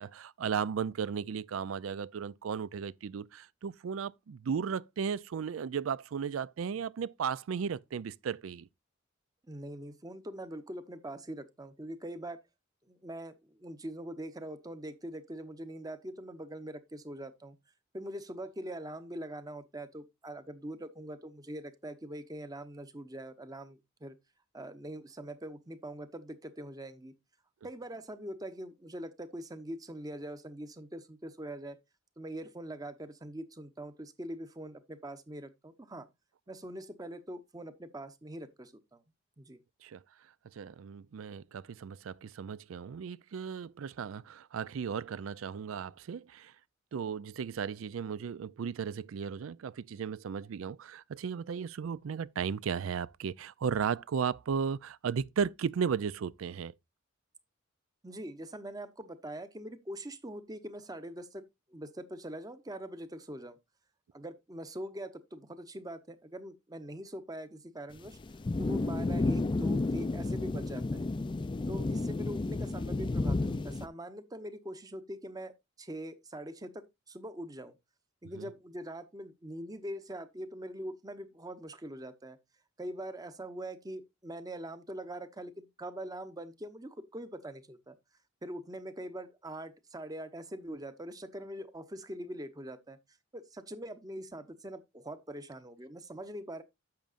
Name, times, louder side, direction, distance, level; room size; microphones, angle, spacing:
voice 1, 0.0-8.7 39.8-40.0 40.5-46.5 46.9-56.7 78.4-78.5, right 6 dB, 90° right, 0.4 m, -35 dB
voice 2, 9.5-12.4 12.9-17.6 17.9-24.1 24.5-27.1 27.6-31.8 32.2-36.1 36.5-39.0 39.4-39.6 58.0-61.4 61.7-63.6 64.1-68.2 68.6-71.1 71.7-75.5 75.8-77.8 78.2-82.4 82.8-88.0 88.4-93.0 93.3-96.6, right 1 dB, 20° right, 0.8 m, -43 dB
sound 1, 68.0-73.9, left 2 dB, 25° left, 0.3 m, -31 dB
10.5 x 7.4 x 2.5 m
head